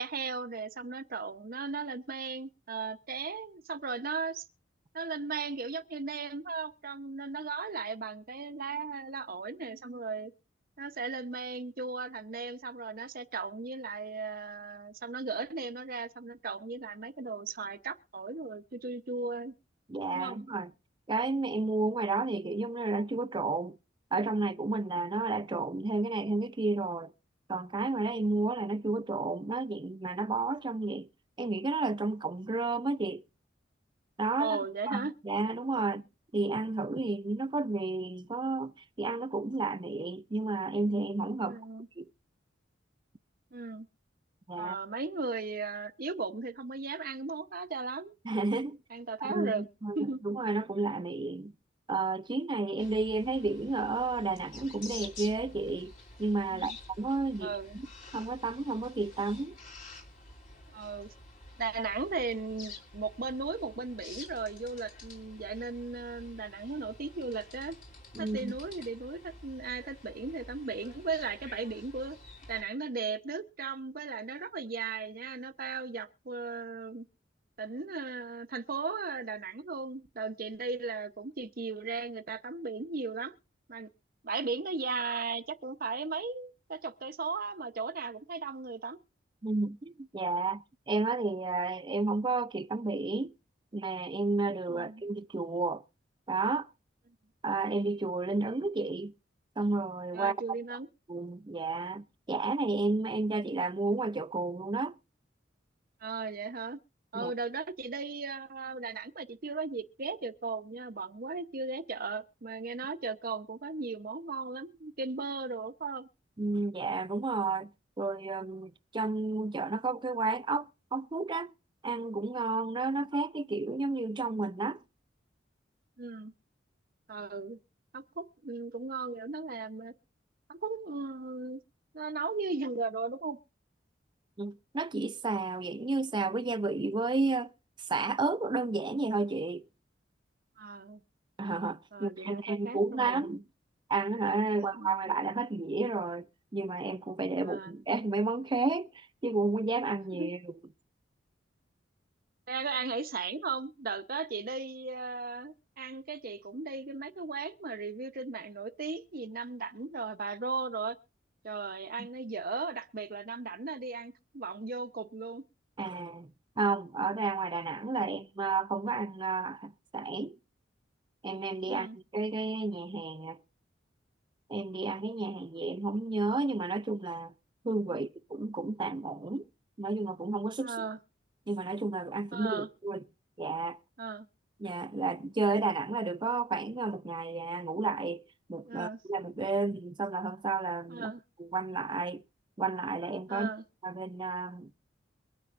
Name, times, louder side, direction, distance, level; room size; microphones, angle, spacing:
voice 1, 0.0-4.5 4.9-10.3 10.8-19.5 20.1-20.4 34.4-35.1 35.8-36.0 41.4-41.9 43.5-43.9 44.6-48.1 48.9-49.6 50.0-50.2 56.5-56.8 57.4-57.8 60.7-61.1 61.6-67.8 68.2-72.2 72.5-77.0 77.6-83.4 83.7-83.9 84.2-89.0 94.7-95.0 100.1-100.9 106.0-106.8 107.1-116.1 126.0-126.3 127.1-127.6 127.9-129.9 130.5-131.6 131.9-133.4 140.6-141.0 141.9-143.3 144.4-145.1 147.4-147.7 150.2-150.3 152.5-161.0 161.4-165.4 171.7-172.0 177.9-178.1 180.6-181.0 182.3-182.7 184.0-184.3 188.6-189.0 190.9-191.2 193.3-193.6, right 4 dB, 50° right, 0.9 m, -36 dB
voice 2, 19.9-20.7 21.1-23.8 24.1-27.1 27.5-31.1 31.4-33.2 34.2-34.6 34.9-36.0 36.3-41.6 42.0-42.1 44.5-44.8 48.2-48.8 49.2-51.5 51.9-55.9 56.2-57.5 58.1-59.5 68.1-68.5 89.4-93.3 93.7-95.8 96.3-96.7 97.4-99.1 99.6-100.4 101.1-105.0 107.1-107.3 116.4-117.7 118.0-121.5 121.8-124.8 134.4-137.5 137.9-139.6 141.4-143.4 143.9-146.3 146.5-150.5 165.8-170.4 171.2-171.9 172.1-173.4 174.5-177.3 177.6-179.4 179.8-180.8 181.5-183.0 183.4-183.8 184.6-188.2 188.5-191.1 191.4-192.2 192.6-193.5 193.8-194.7, right 3 dB, 25° right, 0.5 m, -32 dB
sound 1, 52.8-72.6, left 2 dB, 45° left, 3.1 m, -50 dB
23.0 x 9.4 x 2.5 m
head